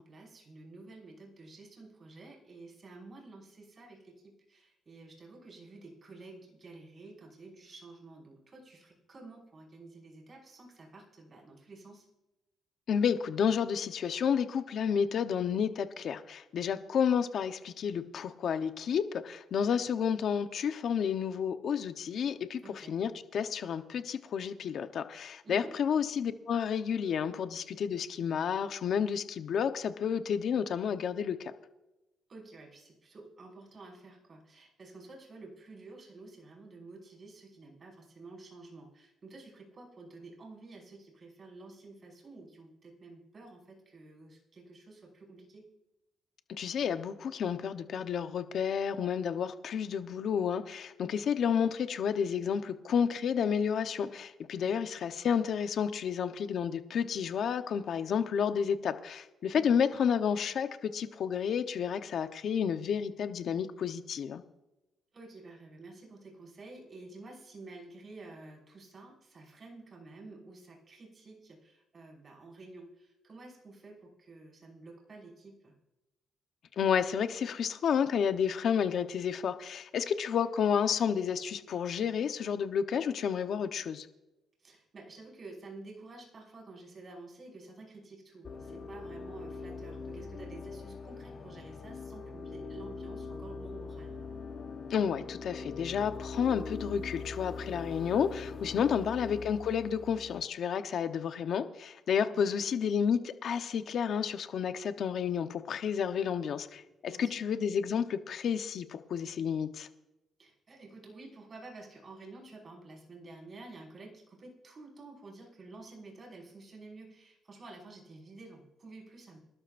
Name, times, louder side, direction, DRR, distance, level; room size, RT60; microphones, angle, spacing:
voice 1, 0.0-12.0 22.6-23.0 25.4-25.7 32.3-45.6 54.6-54.7 59.5-59.8 65.1-75.7 84.6-94.3 98.9-99.1 102.3-102.4 107.1-107.4 110.4-119.4, right 3 dB, 40° right, -1 dB, 5.7 m, -51 dB
voice 2, 12.9-31.5 46.6-64.4 76.8-84.1 94.9-109.9, left 7 dB, 65° left, 9 dB, 1.0 m, -31 dB
sound 1, 88.4-100.4, left 4 dB, 50° left, 1.3 m, -42 dB
26.0 x 12.5 x 2.6 m, 0.96 s
cardioid pair, 90°, 0 cm